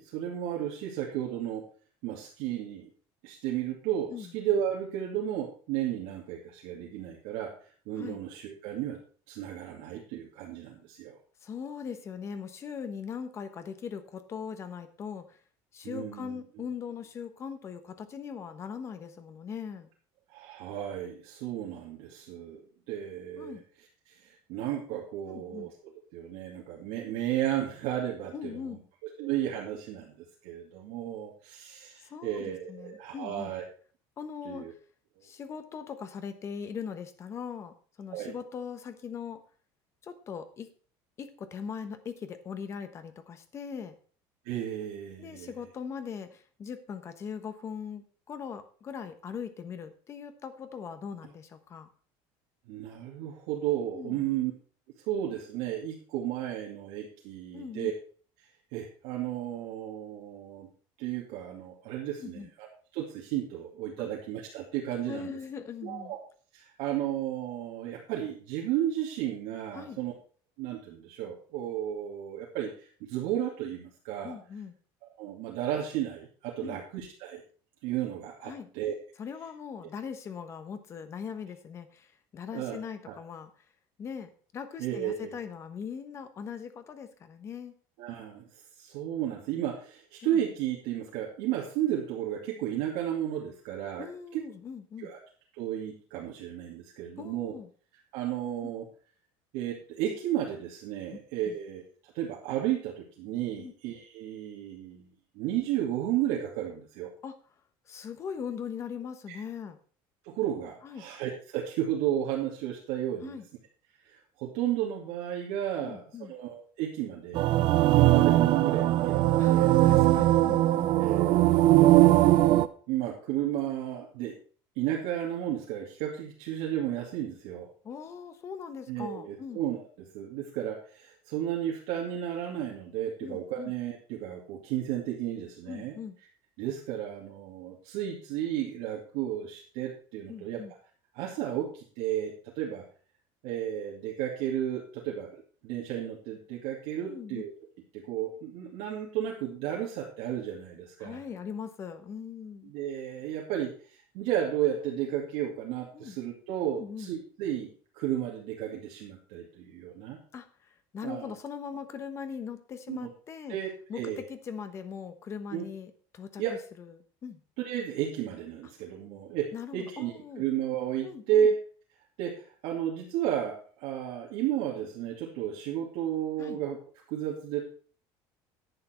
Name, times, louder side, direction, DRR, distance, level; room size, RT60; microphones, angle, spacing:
voice 1, 0.0-1.6 2.0-2.9 3.2-7.5 7.9-9.0 9.3-11.2 15.8-16.4 20.3-22.6 22.9-23.6 24.1-25.7 26.1-28.8 29.2-33.6 34.4-34.7 38.1-38.3 44.4-45.5 52.7-54.5 55.1-57.9 58.7-60.7 61.0-62.7 62.9-65.4 65.8-66.2 66.5-70.1 70.6-74.3 75.2-77.4 77.8-78.9 82.5-82.8 83.1-83.2 84.8-85.3 88.0-88.5 88.8-94.0 94.3-94.4 95.0-95.2 95.5-97.5 98.1-98.9 99.5-105.1 105.3-107.1 109.3-109.4 110.2-113.4 114.1-117.5 117.9-119.7 120.9-122.2 122.9-124.3 124.8-127.7 128.9-135.9 136.6-140.6 141.1-142.8 143.4-147.5 147.9-151.2 152.6-160.2 161.0-161.3 162.9-163.1 163.5-164.2 165.5-165.6 166.4-166.5 167.6-171.5 172.2-176.8 177.1-177.7, right 11 dB, 75° right, -3 dB, 2.5 m, -33 dB
voice 2, 11.4-15.4 15.7-19.9 23.4-23.6 25.2-25.7 28.3-28.8 32.0-33.5 34.2-34.8 35.2-39.4 40.0-40.7 41.2-43.9 45.2-51.9 53.9-54.3 57.5-57.9 62.2-62.5 64.0-64.1 65.1-66.1 69.7-70.0 74.2-74.7 76.6-76.8 78.4-78.7 79.2-83.6 84.0-87.7 90.2-90.4 94.0-95.1 97.2-97.7 98.6-98.7 101.1-101.2 101.4-101.6 103.6-103.7 107.2-107.4 107.8-109.8 110.8-111.1 113.2-113.5 115.8-116.3 119.4-121.0 127.8-129.6 133.2-133.7 135.7-136.2 140.3-140.7 147.0-147.4 151.0-152.7 155.9-156.2 156.7-157.1 160.3-163.6 163.9-166.9 167.2-167.4 169.5-170.4 171.0-171.5 176.4-176.6, left 7 dB, 25° left, 9 dB, 1.2 m, -40 dB
sound 1, 117.3-122.7, right 16 dB, 55° right, 0.6 m, -20 dB
11.0 x 8.7 x 4.5 m, 0.42 s
cardioid pair, 170°, 10 cm